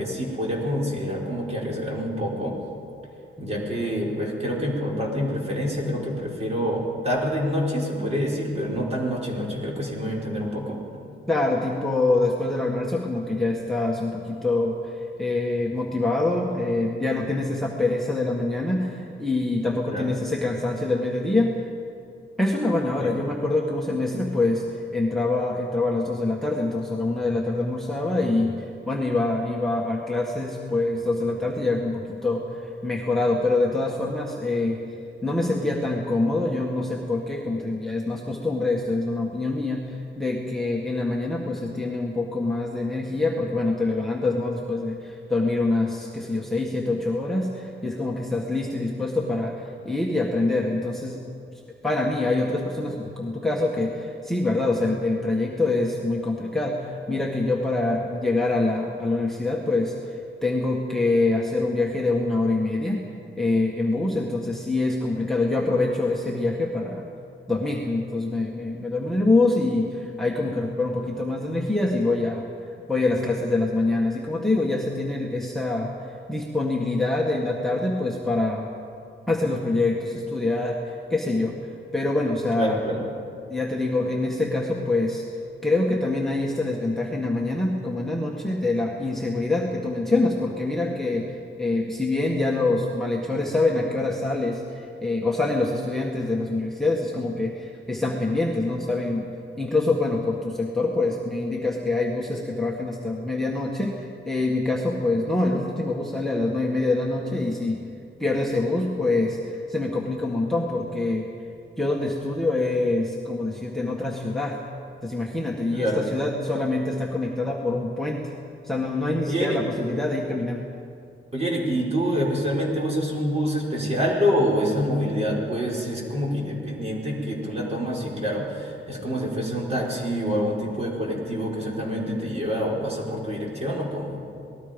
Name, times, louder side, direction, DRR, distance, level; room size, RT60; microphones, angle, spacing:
voice 1, 0.0-2.6 3.4-10.8 19.9-20.1 23.0-23.1 82.6-83.0 115.7-116.0 119.3-119.6 121.3-134.2, equal, 30° right, -3 dB, 5.1 m, -26 dB
voice 2, 11.3-21.6 22.4-34.8 35.2-51.2 51.8-63.0 63.4-67.1 67.5-72.4 72.9-75.9 76.3-78.7 79.3-81.6 81.9-82.8 83.5-85.2 85.6-99.3 99.6-107.8 108.2-111.3 111.8-114.6 115.0-118.3 118.6-120.7, left 2 dB, ahead, -2 dB, 1.8 m, -25 dB
27.0 x 19.5 x 5.3 m, 2.5 s
wide cardioid pair, 145°, 20 cm